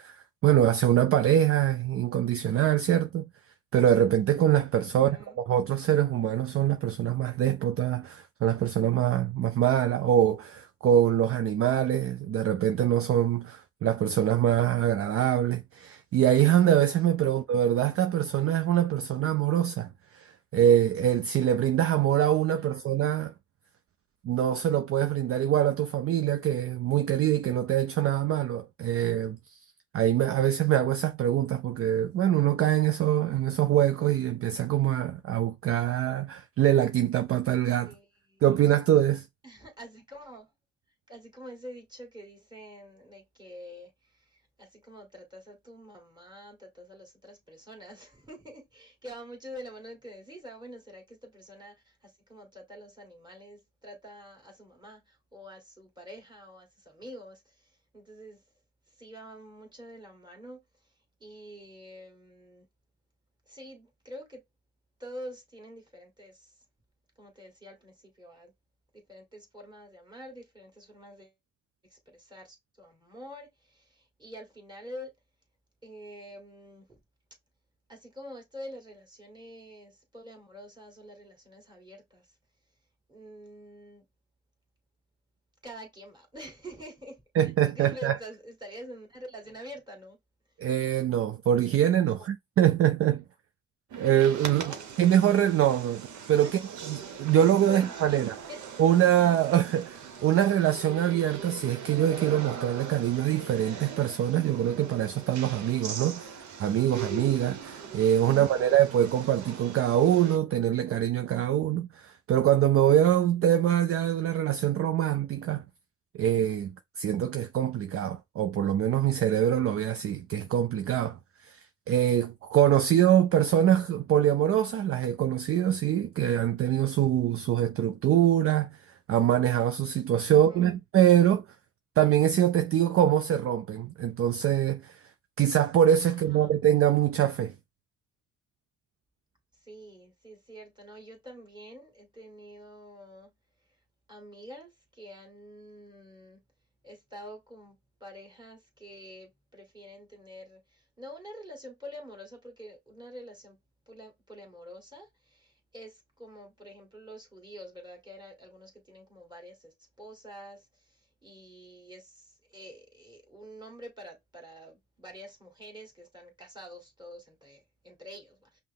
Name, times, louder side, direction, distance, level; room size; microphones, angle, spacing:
voice 1, 0.0-3.3 3.7-23.3 24.2-29.4 29.9-37.9 38.4-39.3 87.4-88.2 90.6-93.2 94.0-96.6 96.9-98.3 98.8-115.6 116.1-128.8 129.1-131.5 132.0-135.0 135.4-137.5, right 11 dB, 50° right, 0.4 m, -24 dB
voice 2, 4.9-5.4 17.3-17.4 22.6-22.9 37.8-38.4 39.4-40.5 41.1-58.4 58.9-60.9 61.2-62.7 63.5-64.4 65.0-66.6 67.2-68.5 68.9-71.3 71.8-75.1 75.8-77.0 77.9-82.4 83.1-84.1 85.6-90.2 94.6-94.8 96.4-96.5 97.7-98.6 130.3-130.8 136.1-136.5 139.5-143.3 143.7-143.8 144.1-146.4 146.8-153.6 153.9-168.6, equal, 15° right, 1.9 m, -47 dB
sound 1, 93.9-110.4, right 7 dB, 70° right, 0.9 m, -41 dB
5.5 x 2.1 x 3.4 m
cardioid pair, 90°, 30 cm